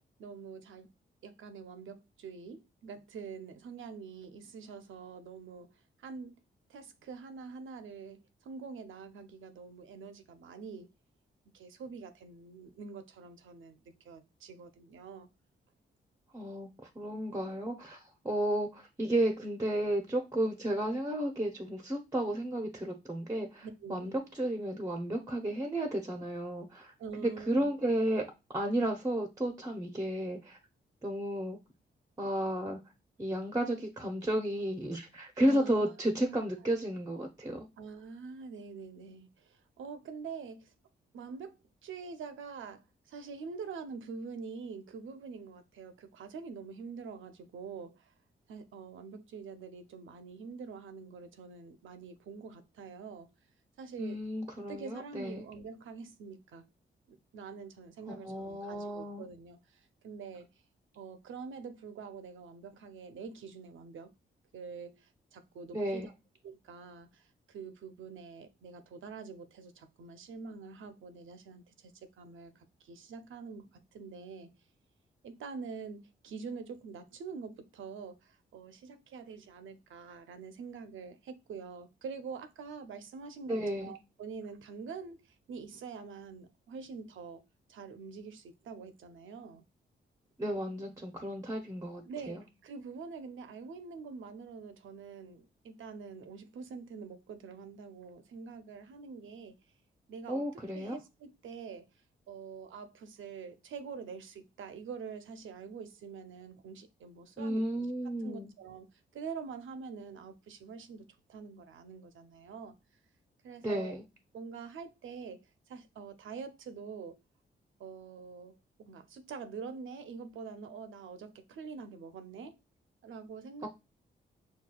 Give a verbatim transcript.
너무 자 약간의 완벽주의 같은 성향이 있으셔서 너무 한 태스크 하나하나를 성공해 나아가기가 너무 에너지가 많이 이렇게 소비가 되는 것처럼 저는 느껴지거든요. 어 그런가요? 어 이게 근데 쪼끔 제가 생각하기에 좀 우습다고 생각이 들었던 게 네. 완벽주의면 완벽하게 해내야 되잖아요. 근데 음. 그런 게 아니라서 또 참 이게 너무 아 이 양가적인 감정이 그래서 더 아. 죄책감 느껴지는 것 같아요. 아 네네네. 어 근데 완벽주의자가 사실 힘들어하는 부분이 그 부분인 것 같아요. 그 과정이 너무 힘들어 가지고 사 어 완벽주의자들이 좀 많이 힘들어하는 거를 저는 많이 본 것 같아요. 사실 음 어떻게 그래요? 사람이 네. 완벽하겠습니까? 라는 저는 생각을 저는 가지고 어. 있거든요. 근데 어 그럼에도 불구하고 내가 완벽하게 내 기준의 완벽을 자꾸 높이다 네. 보니까 그 부분에 내가 도달하지 못해서 자꾸만 실망을 하고 내 자신한테 죄책감을 갖기 시작하는 것 같은데 일단은 '기준을 쪼끔 낮추는 것부터 어 시작해야 되지 않을까.'라는 생각을 했고요. 그리고 아까 말씀하신 것처럼 네. 본인은 당근이 있어야만 훨씬 더 잘 움직일 수 있다고 했잖아요. 네 완전 좀 그런 타입인 것 네. 같아요. 그 부분을 근데 알고 있는 것만으로는 저는 일단은 오십 퍼센트는 먹고 들어간다고 생각을 하는 게 내가 어 어떻게 그래요? 했을 때 어 아웃풋을 최고로 낼 수 있다 이거를 사실 알고 있으면은 공식 어 뭐 수학의 공식 같은 음. 것처럼 그대로만 하면은 아웃풋이 훨씬 더 좋다는 걸 아는 거잖아요. 그래서 네. 뭔가 할 때 사실 어 다이어트도 어 뭔가 '숫자가 늘었네.' 이것보다는 '어 나 어저께 클린하게 먹었네.'라고 생각 어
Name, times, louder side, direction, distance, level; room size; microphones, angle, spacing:
voice 1, 0.2-0.9 1.2-6.4 6.7-10.9 11.5-15.3 23.6-24.2 27.0-27.7 35.5-35.9 36.3-36.4 37.8-40.7 41.1-48.1 48.5-53.3 53.8-54.2 54.6-56.6 57.3-60.5 61.0-64.1 64.5-66.1 66.4-74.5 75.2-87.4 87.7-89.6 92.0-99.6 100.1-100.5 100.7-101.9 102.3-107.9 108.2-108.9 109.1-112.7 113.4-113.9 114.3-115.4 115.7-117.2 117.8-122.6 123.0-123.7, right 5 dB, 80° right, 0.6 m, -45 dB
voice 2, 16.3-16.7 17.0-28.2 28.5-30.6 31.0-31.6 32.2-32.8 33.2-37.7 54.0-55.4 58.1-59.2 65.7-66.1 83.5-83.9 90.4-92.4 100.3-101.0 107.4-108.5 113.6-114.0 123.6-123.7, right 1 dB, 15° right, 0.6 m, -33 dB
5.9 x 2.3 x 2.3 m
cardioid pair, 80°, 20 cm